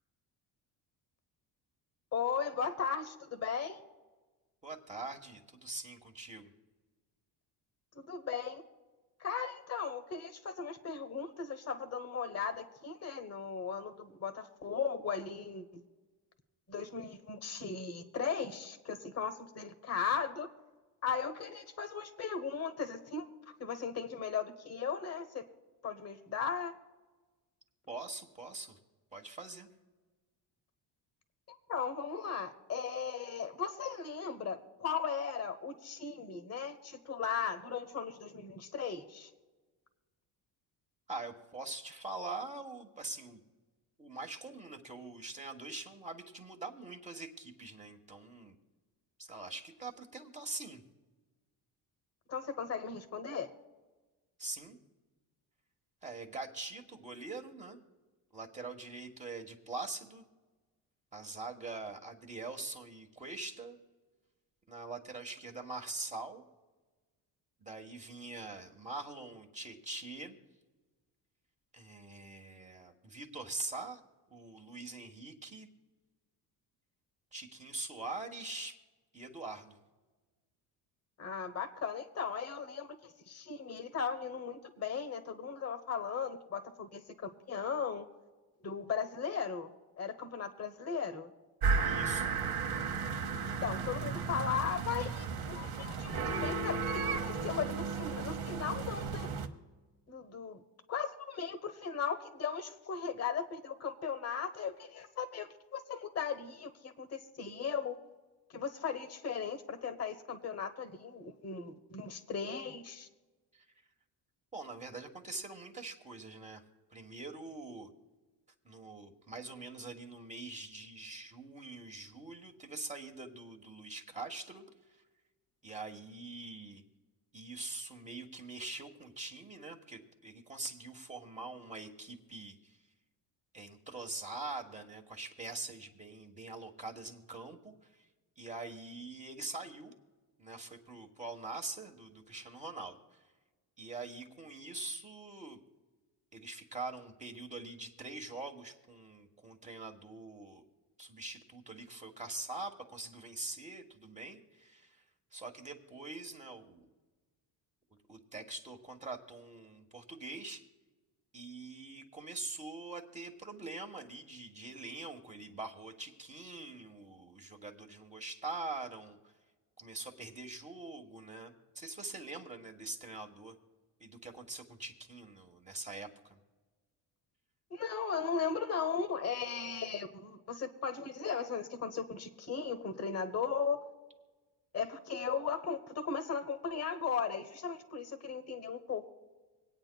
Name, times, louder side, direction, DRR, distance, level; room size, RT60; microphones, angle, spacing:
voice 1, 2.1-3.8 7.9-8.6 9.2-15.8 16.7-20.5 21.0-23.3 23.6-25.4 25.8-26.7 31.5-39.3 52.3-53.5 81.2-88.0 88.6-89.7 90.0-91.3 93.6-99.3 100.1-100.6 100.9-108.0 108.5-113.1 177.7-183.8 184.7-189.1, left 6 dB, 35° left, 10 dB, 1.0 m, -37 dB
voice 2, 4.6-6.5 27.9-28.8 29.1-29.7 41.1-43.4 44.0-48.6 49.2-50.8 54.4-54.8 56.0-57.8 58.3-60.2 61.1-63.8 64.7-66.5 67.6-70.4 71.7-74.0 74.3-75.7 77.3-78.8 79.1-79.8 91.8-92.3 113.5-113.7 114.5-116.6 116.9-117.9 118.6-125.0 125.6-126.8 127.3-132.8 133.5-138.1 138.4-140.0 140.4-143.2 143.8-145.6 146.3-150.6 151.0-155.0 155.3-156.9 158.1-160.6 161.3-169.3 169.8-173.5 174.0-176.4, right 3 dB, 15° right, 3 dB, 1.1 m, -44 dB
sound 1, 91.6-99.5, right 5 dB, 60° right, 1.0 m, -34 dB
26.5 x 8.9 x 2.2 m, 1.3 s
cardioid pair, 125°, 42 cm